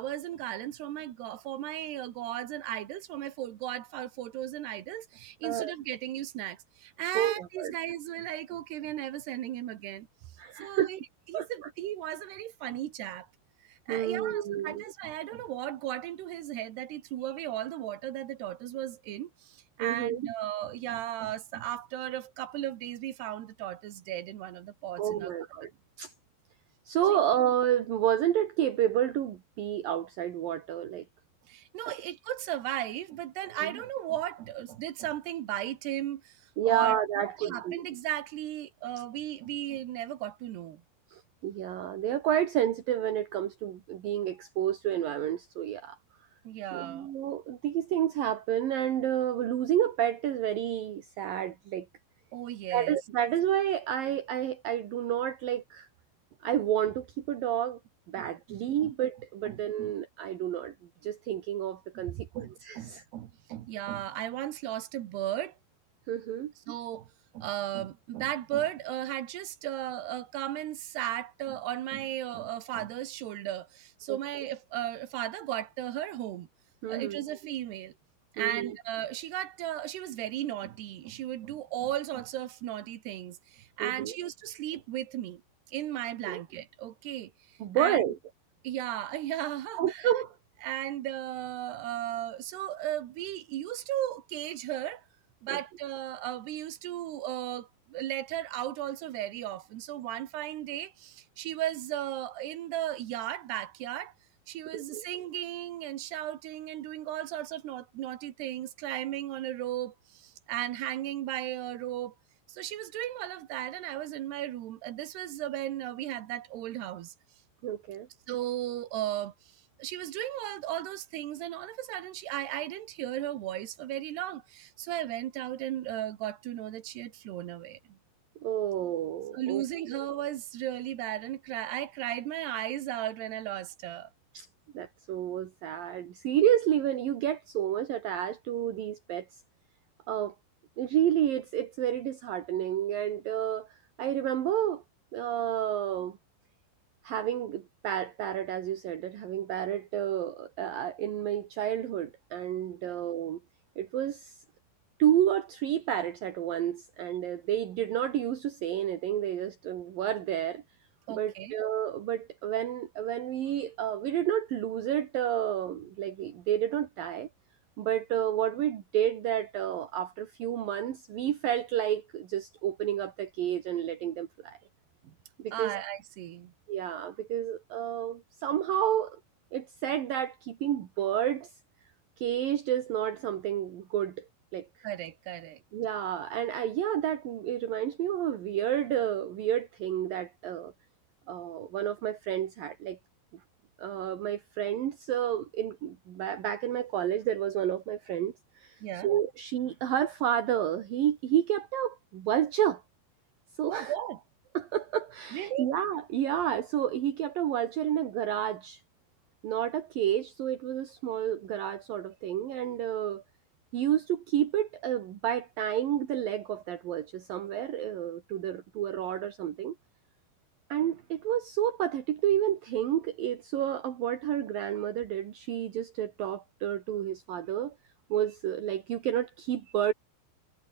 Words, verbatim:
flowers and garlands from my go- for my uh, gods and idols, for my fo- god for photos and idols, instead Uh, of getting you snacks. oh And my these God. guys were like, okay, we are never sending him again. So he, he's a, he was a very funny chap. Uh, yeah, so that Hmm. is why I don't know what got into his head that he threw away all the water that the tortoise was in. And Mm-hmm. uh, yeah, so after a couple of days, we found the tortoise dead in one of the pots Oh in our my God. garden. So, So uh, wasn't it capable to be outside water? Like, no, it could survive, but then I don't know what did something bite him or yeah, what that could be. happened exactly. Uh, we we never got to know. Yeah, they are quite sensitive when it comes to being exposed to environments. So, yeah. Yeah. So, these things happen, and uh, losing a pet is very sad. Like, Oh that is yes. that is why I I I do not like. I want to keep a dog badly, but but then I do not. Just thinking of the consequences. Yeah, I once lost a bird. Mm-hmm. So um, that bird uh, had just uh, uh, come and sat uh, on my uh, uh, father's shoulder. So Okay. my uh, father got uh, her home. Uh, it was a Mm-hmm. female, and Mm-hmm. uh, she got uh, she was very naughty. She would do all sorts of naughty things, and she Mm-hmm. used to sleep with me in my blanket. Okay, and Bird. yeah, yeah. Awesome. And uh, uh, so uh, we used to cage her, but Okay. uh, uh, we used to uh, let her out also very often. So one fine day she was uh, in the yard backyard. She was singing and shouting and doing all sorts of naut- naughty things, climbing on a rope and hanging by a rope. So she was doing all of that, and I was in my room. Uh, this was uh, when uh, we had that old house. Okay. So uh, she was doing all, all those things, and all of a sudden she I, I didn't hear her voice for very long. So I went out and uh, got to know that she had flown away. So Oh, losing okay. her was really bad, and cry, I cried my eyes out when I lost her. That's so sad. Seriously, when you get so much attached to these pets, uh, really, it's it's very disheartening. And uh, I remember uh, having par- parrot, as you said, that having parrot uh, uh, in my childhood, and um it was two or three parrots at once, and uh, they did not used to say anything. They just uh, were there. But Okay. uh, but when when we uh, we did not lose it, uh, like we, they did not die. But uh, what we did that uh, after few months we felt like just opening up the cage and letting them fly, because I, I see. yeah, because uh, somehow it's said that keeping birds caged is not something good. Like, Correct, correct. yeah, and uh, yeah, that it reminds me of a weird, uh, weird thing that uh, uh, one of my friends had. Like, uh, my friends uh, in ba- back in my college, there was one of my friends. Yeah. So she, her father, he he kept a vulture. So Oh God. Really? yeah, yeah. So he kept a vulture in a garage, not a cage. So it was a small garage sort of thing, and uh, he used to keep it uh, by tying the leg of that vulture somewhere uh, to the to a rod or something. And it was so pathetic to even think it. So of what her grandmother did, she just uh, talked uh, to his father. Was uh, like, you cannot keep birds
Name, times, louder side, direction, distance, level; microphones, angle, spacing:
voice 1, 0.0-10.1 10.6-11.0 11.3-13.3 13.6-25.3 27.1-27.2 31.5-36.4 36.7-40.8 46.5-47.1 52.3-53.0 58.2-58.9 59.5-59.9 62.0-65.6 66.7-67.1 67.3-76.5 76.9-77.9 78.4-85.4 85.7-88.0 88.6-90.0 90.6-95.0 95.4-104.1 104.5-112.2 112.5-117.1 118.3-119.3 119.8-128.0 129.3-134.1 152.9-153.0 161.1-161.6 175.5-176.5 184.8-185.6 198.8-199.1 203.7-204.2 205.3-205.7, right 13 dB, 80° right, 3.6 m, -36 dB
voice 2, 7.1-7.7 10.4-10.9 11.3-11.7 13.9-14.9 19.8-20.2 25.0-25.7 26.0-26.1 26.9-31.0 33.6-33.7 36.6-37.8 41.1-46.0 46.7-51.9 52.7-55.9 56.4-57.8 58.1-60.7 61.0-63.0 66.1-66.5 74.1-74.2 76.8-77.2 78.4-78.8 83.8-84.2 86.3-86.4 87.6-88.2 89.7-90.4 95.5-95.6 104.7-105.1 117.6-118.1 128.4-129.6 129.9-130.0 134.3-134.5 134.7-139.3 140.1-140.3 140.8-144.8 145.1-146.2 147.0-153.4 153.8-154.4 155.0-160.6 161.1-167.3 167.8-174.6 175.4-175.8 176.7-179.2 179.5-181.5 182.2-184.3 184.5-184.9 185.7-190.7 191.3-193.0 193.8-202.8 203.6-203.9 204.5-208.8 209.4-213.2 213.7-219.8 220.7-227.7 228.1-229.9, right 11 dB, 65° right, 3.3 m, -30 dB
omnidirectional pair, 4.7 m